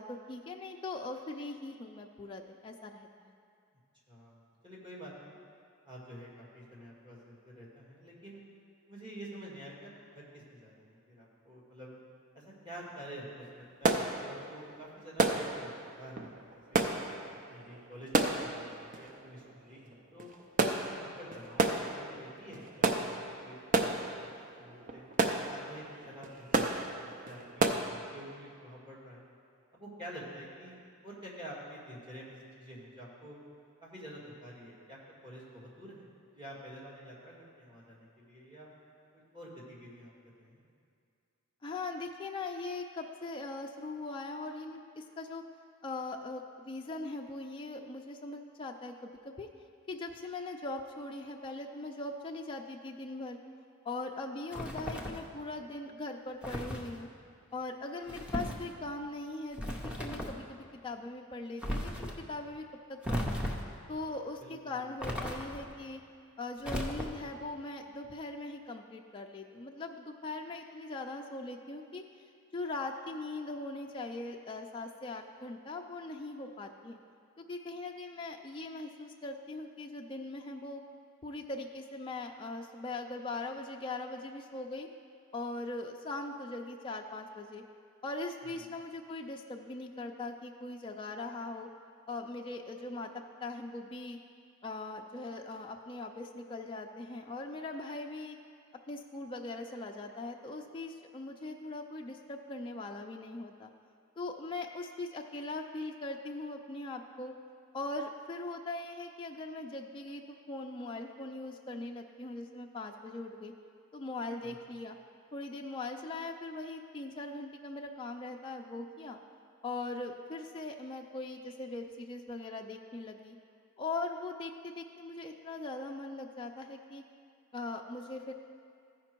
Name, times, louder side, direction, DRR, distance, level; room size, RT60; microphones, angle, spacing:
voice 1, 0.0-3.3 41.6-45.4 45.8-49.5 49.9-53.4 53.8-57.1 57.5-60.6 60.8-63.4 63.9-66.0 66.4-72.0 72.5-77.0 77.4-80.8 81.2-84.9 85.3-87.6 88.0-91.7 92.1-93.1 93.4-94.2 94.6-98.4 98.9-103.7 104.2-107.3 107.7-113.5 113.9-115.0 115.3-119.2 119.6-123.4 123.8-127.0 127.5-128.3, left 2 dB, 25° left, 1 dB, 0.4 m, -40 dB
voice 2, 4.1-5.3 5.8-8.4 8.9-12.0 12.3-16.8 17.5-20.3 20.8-25.1 25.5-29.2 29.8-33.4 33.8-38.7 39.3-40.1 40.4-40.6 54.7-54.9 64.4-64.9 88.4-88.6 114.4-114.5, equal, 20° right, -6 dB, 1.9 m, -49 dB
sound 1, 12.8-13.0 13.3-27.9, right 3 dB, 40° right, 0.5 m, -33 dB
sound 2, 54.5-55.3 56.4-56.9 58.1-58.7 59.5-60.4 61.6-62.2 63.0-63.8 65.0-65.7 66.6-67.3, equal, 5° right, 0.7 m, -36 dB
14.5 x 5.1 x 4.5 m, 2.4 s
head